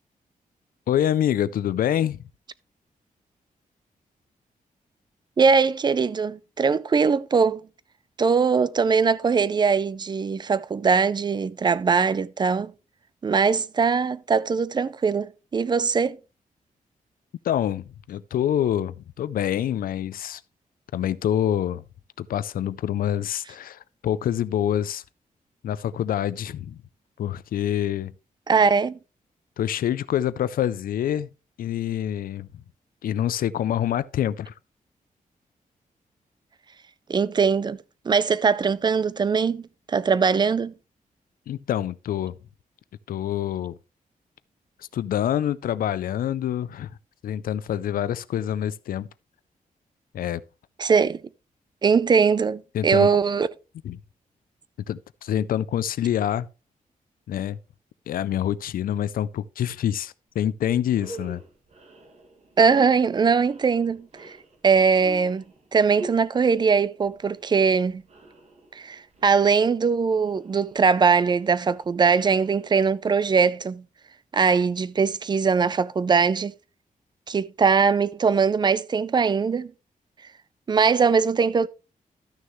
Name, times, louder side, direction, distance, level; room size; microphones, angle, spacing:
voice 1, 0.9-2.2 17.4-20.4 20.9-21.8 22.2-25.0 25.6-26.8 27.2-28.1 29.6-31.3 31.6-32.5 33.0-34.5 41.5-42.4 43.1-43.7 44.9-46.9 47.2-49.1 50.1-50.4 52.7-53.1 53.8-54.0 54.9-56.5 57.3-57.6 58.1-61.4, left 10 dB, 80° left, 0.4 m, -26 dB
voice 2, 5.4-7.6 8.2-12.7 13.2-16.2 28.5-29.0 37.1-37.8 38.1-40.7 50.8-51.2 51.8-53.5 62.6-64.3 64.6-65.4 65.7-68.0 68.7-73.8 74.3-76.5 77.3-79.7 80.7-81.7, right 5 dB, 30° right, 0.4 m, -21 dB
sound 1, 60.8-73.2, right 2 dB, 50° right, 1.6 m, -46 dB
13.0 x 6.4 x 3.0 m
wide cardioid pair, 140°, 15 cm